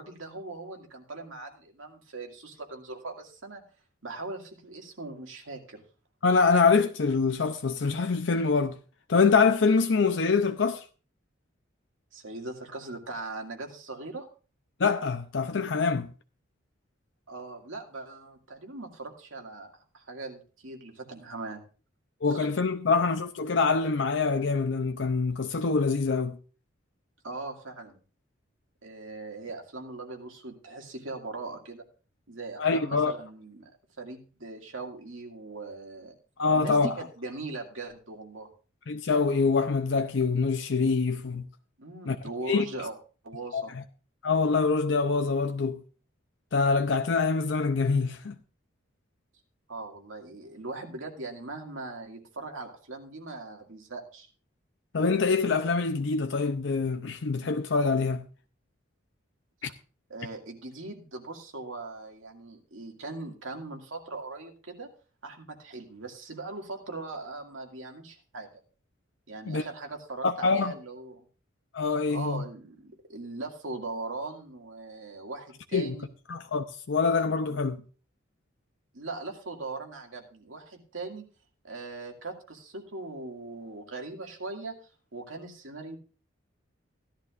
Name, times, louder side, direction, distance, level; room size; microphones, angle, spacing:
voice 1, 0.0-3.6 4.0-5.8 12.1-14.3 17.3-21.6 22.2-22.5 27.2-28.0 28.8-31.8 32.3-33.7 34.0-36.1 36.5-38.5 41.8-43.0 43.2-43.7 49.7-54.3 60.1-64.9 65.2-68.5 69.3-71.2 72.1-76.1 77.5-77.6 78.9-81.2 81.6-84.7 85.1-86.0, right 3 dB, 90° right, 2.2 m, -40 dB
voice 2, 6.2-8.8 9.1-10.8 14.8-16.1 22.2-26.4 32.6-33.1 36.4-36.9 38.9-41.5 42.1-42.2 42.5-42.6 43.5-43.6 44.2-45.8 46.5-48.4 54.9-58.3 59.6-59.7 69.5-69.6 70.2-70.7 71.7-72.4 75.7-75.9 76.3-77.8, left 4 dB, 70° left, 0.6 m, -25 dB
16.0 x 11.5 x 2.5 m
head